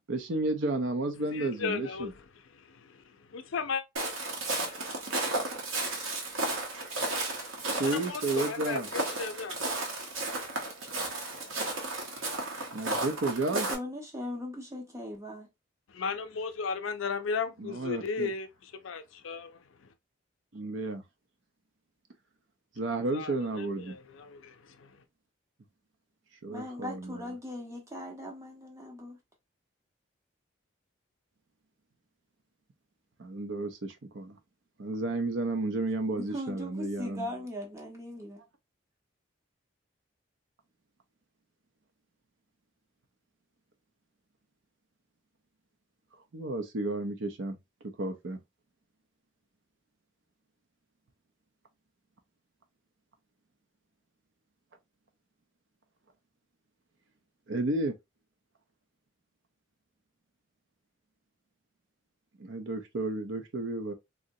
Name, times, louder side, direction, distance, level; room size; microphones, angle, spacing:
voice 1, 0.0-2.1 7.7-8.9 12.7-13.7 17.6-18.3 20.5-21.0 22.8-24.0 26.4-27.2 33.2-34.4 34.8-37.3 46.3-47.6 48.0-48.4 57.5-57.9 62.4-63.9, right 2 dB, 70° right, 0.6 m, -32 dB
voice 2, 1.3-3.8 7.9-9.6 15.9-19.9 23.1-25.0, left 5 dB, 80° left, 0.5 m, -36 dB
Walk footsteps, 4.0-13.8, right 2 dB, 85° right, 1.0 m, -33 dB
voice 3, 13.4-15.5 26.5-29.2 36.1-38.4, left 1 dB, 15° right, 0.8 m, -39 dB
3.7 x 2.1 x 2.6 m
head